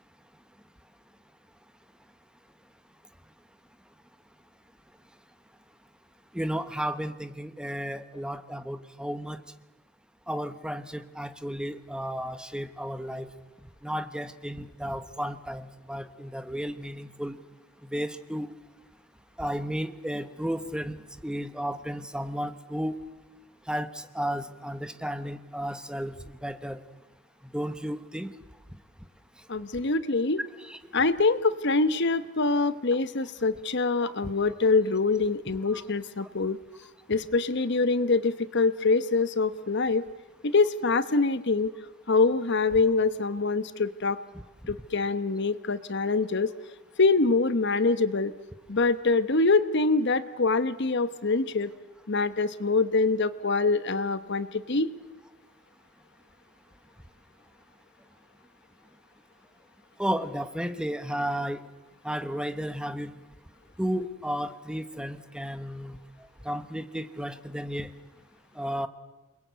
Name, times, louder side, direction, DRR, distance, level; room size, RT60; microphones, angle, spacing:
voice 1, 6.3-9.4 10.3-13.3 13.8-17.4 17.9-18.5 19.4-20.9 21.2-23.0 23.7-26.1 26.4-26.8 27.5-28.3 30.6-30.8 35.7-35.8 60.0-61.6 62.0-63.1 63.8-66.0 66.4-67.9 68.6-68.9, equal, 5° right, 11 dB, 1.1 m, -33 dB
voice 2, 29.5-30.4 30.9-36.6 37.1-40.0 40.4-41.7 42.1-44.2 44.7-46.5 47.0-48.3 48.7-51.7 52.1-54.9, left 3 dB, 60° left, 13 dB, 1.1 m, -24 dB
29.0 x 21.5 x 8.2 m, 1.1 s
head